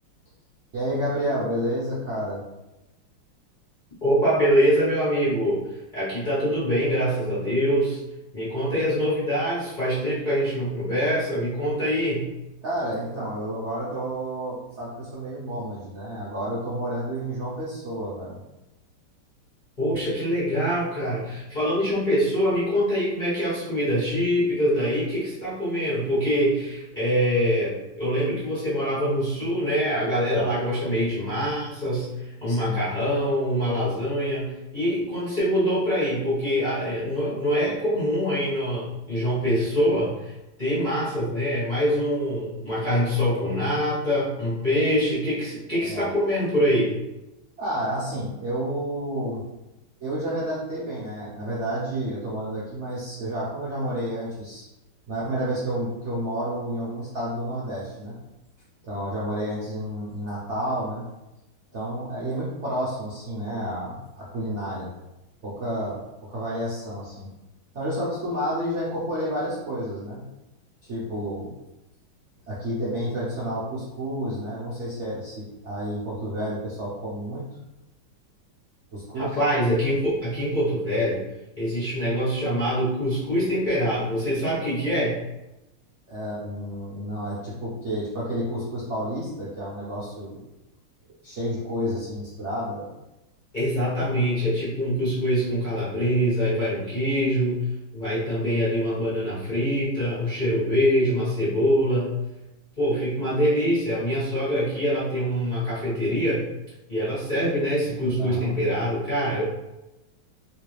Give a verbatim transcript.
E aí, Gabriel, beleza, cara? Opa, beleza, meu amigo? Aqui tá tudo bem, graças a Deus. Me conta aí as novidades. Faz tempo que a gente não conversa. Me conta aí. Cara, então, eu agora tô. Sabe que eu sou meio nômade, né? Agora eu tô morando em João Pessoa, velho. Poxa, que legal, cara. Falando de uma pessoa, me conta aí como é que é as comidas típicas daí. O que que você tá comendo? Porque é, eu lembro que você morava no sul, né? A galera lá gosta meio de massas, um Sim. macarrão, uma lasanha. E quando você mudou para aí, porque ah, é, não, não é comum aí no, em João Pessoa ter massas, né? É mais um, uma carne de sol com nata, um peixe. O que que, que que você está É. comendo por aí? Ah, assim, eu. Eu já me adaptei bem, né? Na verdade, eu tô morando aqui, mas eu já, como eu já morei antes, não é a primeira vez que eu, que eu moro em algum estado do Nordeste, né? Então, eu já morei antes em, em Natal, né? Então, aí é muito próximo, assim, né, a, a culinária. Pouca, pouca variação, assim. Então, eu já sou acostumado e já incorporei várias coisas, né? Tipo, aqui é bem tradicional o cuscuz, né? Não sei se, é, se aí em Porto Velho o pessoal come muito cuscuz. Rapaz, aqui em, Po- aqui em Porto Velho existe um negócio chamado cuscuz temperado. Você sabe o que que é? É, hum, não, é tipo, que, tipo aquele cuscuz paulista, que é um negócio cheio de coisa, assim, misturada. Exatamente, é tipo um cuscuz com calabresa, aí vai um queijo, vai também ali uma banana frita, um cheiro verde, uma cebola. Pô, fica uma delícia. A minha sogra aqui, ela tem uma cafeteria e ela serve, né, esse cuscuz Aham. temperado. Cara,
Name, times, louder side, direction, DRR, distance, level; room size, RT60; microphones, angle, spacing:
voice 1, 0.7-2.4 12.6-18.4 30.3-30.5 32.5-32.8 45.9-46.1 47.6-49.4 50.0-54.6 55.1-58.1 58.8-61.0 61.7-64.9 65.4-67.3 67.7-70.2 70.8-71.5 72.5-77.5 78.9-79.4 86.1-90.4 91.2-92.9 108.2-108.6, equal, 70° right, -7 dB, 0.6 m, -30 dB
voice 2, 4.0-8.0 8.3-12.3 19.8-40.3 40.6-46.9 79.1-81.2 81.6-85.2 93.5-97.7 97.9-102.1 102.8-106.4 106.9-109.4, equal, 35° left, -10 dB, 0.7 m, -24 dB
3.3 x 2.8 x 3.2 m, 0.96 s
omnidirectional pair, 2.4 m